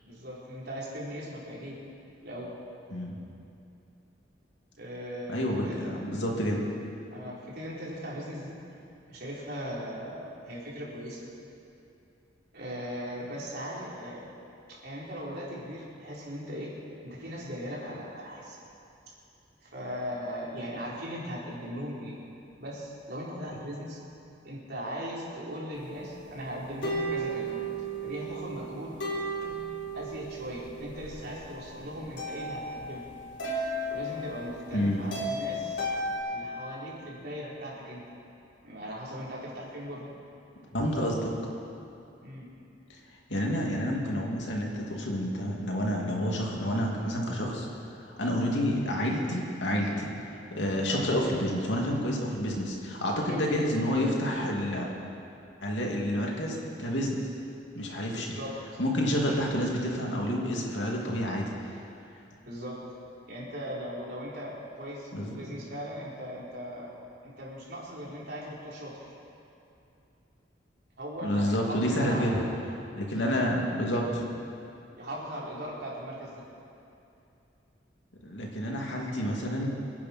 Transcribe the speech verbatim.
بالظبط، ان انت عايز تبني اسمك اكيد الاول. مم. ايوه آه، بك- حته بالظبط كده. آه، فكره ان انت تفتح بيزنس دي شايفها هي فكره كويسه. آه، بس عارف آه، يعني انت لو بدات كبير تحس ان انت ايه، انت في ناس جايه لك على الابحاث، ف يعني عارفين انت هتقدم لهم ايه. بس لو انت فتحت بيزنس، انت عايز تقول للناس انا هقدم لكم كذا كذا، فدي هتاخد مجهود ازيد شويه، ان انت لسه عايز توصل لهم انت ايه اللي هتقدمه، ولازم تبقى مختلف مم. عن الناس اللي حواليك في الدايره بتاعتك انت، يعني على حسب انت هتفتح فين برضه. فهمت قصدك. امم. يعني انا يعني انا ممكن اقول مثلا ان انت تقصد ان انت لو انا لو هو شخص لو انا مثلا كشخص، انا اوريدي عيلتي عيلتي آه، شاطره قوي في البيزنس، وانا كمان كويس قوي في البيزنس، اعتقد ده جاهز ان هو يفتح ال- المركز كبزنس، مش هيفشل. بالظبط. ممكن يشغل تحته ناس بتفهم او ليهم اسم في العلاج الطبيعي عادي. بالظبط، يعني انت لو لو انت كويس في بز... البيزنس فعلا، انت انت انت مش ناقصك غير ان انت عايز دكتور شاطر، هو اللي بالظبط، ودي هيحافظ سهله فيها. على، لكن بالظبط، انا بالظبط. يحافظ على الاداره بتاعت المركز ده. لكن انا حالتي مثلا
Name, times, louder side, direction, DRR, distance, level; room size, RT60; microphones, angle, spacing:
voice 1, 0.0-1.8 2.2-2.5 4.8-5.9 7.1-8.6 9.1-11.2 12.5-14.2 14.7-16.7 17.0-18.6 19.6-22.2 22.6-24.0 24.4-27.5 28.0-28.9 29.9-33.0 33.9-35.8 36.3-38.0 38.6-40.1 42.2-42.5 50.8-51.0 53.3-53.4 58.1-58.6 62.4-62.8 63.3-66.9 67.2-69.1 71.0-72.5 73.1-73.3 75.0-76.4, equal, 60° right, -5 dB, 3.9 m, -39 dB
voice 2, 5.3-6.6 34.7-35.1 40.7-41.3 43.3-47.7 48.0-50.1 50.5-54.9 55.6-57.2 57.7-58.3 58.8-61.4 65.1-65.4 71.2-72.4 72.9-74.2 78.2-79.7, equal, 85° left, -1 dB, 2.7 m, -29 dB
sound 1, 25.7-36.2, right 1 dB, 70° left, 3.9 m, -35 dB
25.5 x 10.5 x 4.5 m, 2.7 s
head